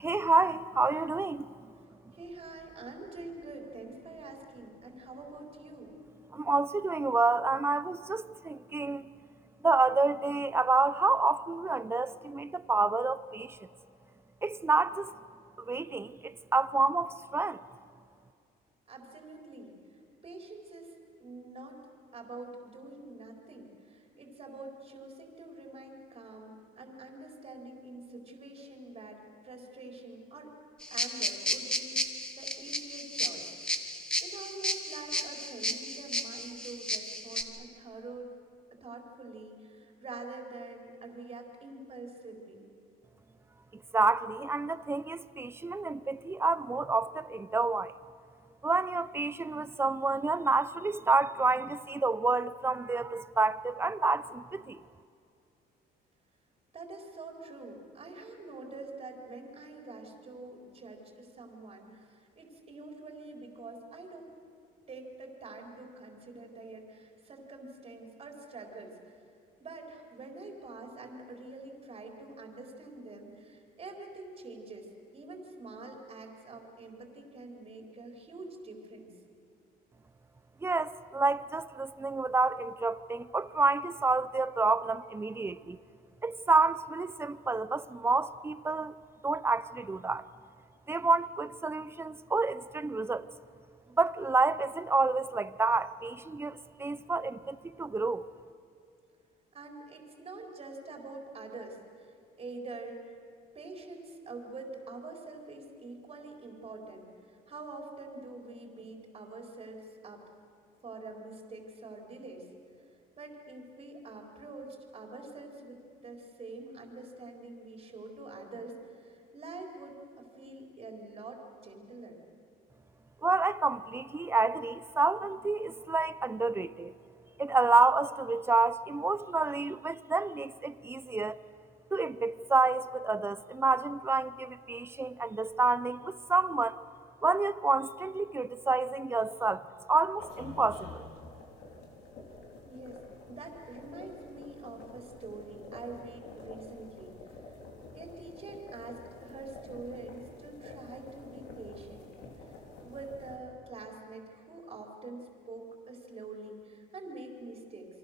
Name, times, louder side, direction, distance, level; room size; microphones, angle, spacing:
voice 1, 0.0-1.5 6.3-9.1 9.6-13.7 14.4-15.1 15.7-17.6 43.9-47.9 48.6-54.8 80.6-85.8 86.2-88.9 89.2-90.2 90.9-93.3 94.0-98.2 123.2-126.9 127.4-131.4 131.9-136.8 137.2-141.1, right 3 dB, 15° right, 0.7 m, -28 dB
voice 2, 2.1-5.9 18.9-19.7 20.2-20.9 21.2-21.8 22.1-30.5 30.9-38.3 38.8-42.7 56.7-64.4 64.9-69.0 69.6-74.9 75.1-79.1 99.5-103.0 103.5-110.2 110.8-112.5 113.2-115.8 116.0-120.0 120.4-122.2 142.6-143.0 143.3-147.1 147.9-152.1 152.8-157.9, right 3 dB, 35° right, 4.3 m, -46 dB
sound 1, 30.8-37.4, equal, 5° left, 2.0 m, -33 dB
sound 2, 140.2-153.4, left 3 dB, 80° left, 4.6 m, -48 dB
29.5 x 23.5 x 6.7 m
cardioid pair, 110°, 17 cm